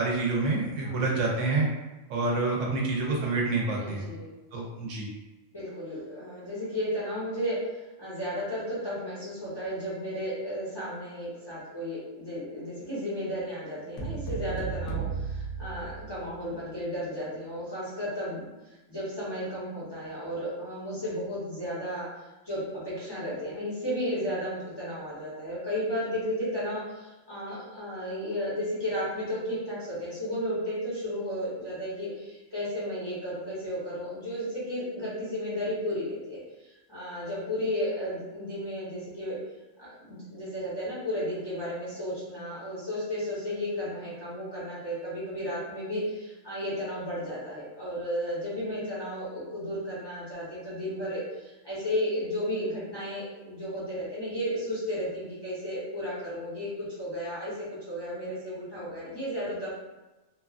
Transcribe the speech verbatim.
सारी चीज़ों में उलझ जाते हैं और अपनी चीज़ों को समेट नहीं पाते। जी। तो जी। बिल्कुल अ, जैसे कि ये तनाव मुझे अ, ज़्यादातर तो तब महसूस होता है जब मेरे अ, सामने एक साथ कोई जे जैसे कि ज़िम्मेदारियाँ आ जाती है ना, इससे ज़्यादा तनाव अ, का माहौल बन के डर जाती हूँ और ख़ासकर तब जब समय कम होता है और अ, मुझसे बहुत ज़्यादा जो अपेक्षा रहती है ना, इससे भी ज़्यादा मुझको तनाव आ जाता है और कई बार देख लीजिए तनाव अ अ, य जैसे कि रात में तो ठीक-ठाक सोते हैं, सुबह में उठते ही तो शुरू हो जाता है कि कैसे मैं ये करूँ, कैसे वो करूँ? जो जैसे कि घर की ज़िम्मेदारी पूरी रहती है। अ, जब पूरी अ, दिन में जैसे कि अ, ज जैसे रहता है ना पूरे दिन के बारे में सोचना अ, सोचते-सोचते ये करना है काम, वो करना है, कभी-कभी रात में भी अ, ये तनाव बढ़ जाता है और अ, जब भी मैं तनाव को दूर करना चाहती हूँ, तो दिन भर ऐसे ही जो भी घटनाएँ जो होते रहते हैं ना, ये सोचते रहती हूँ कि कैसे पूरा करूँ? ये कुछ हो गया, ऐसे कुछ हो गया, मेरे से उल्टा हो गया, ये ज़्यादातर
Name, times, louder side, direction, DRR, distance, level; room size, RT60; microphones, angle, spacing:
voice 1, 0.0-1.7 2.1-4.1 4.5-5.1, right 3 dB, 80° right, -2 dB, 1.0 m, -27 dB
voice 2, 0.7-1.1 3.8-4.3 5.5-7.6 8.0-22.1 22.4-39.4 39.8-57.5 57.9-59.7, equal, 25° left, -10 dB, 0.7 m, -33 dB
sound 1, 14.0-16.5, right 5 dB, 80° left, 0.9 m, -34 dB
2.9 x 2.3 x 2.3 m, 1.1 s
omnidirectional pair, 1.3 m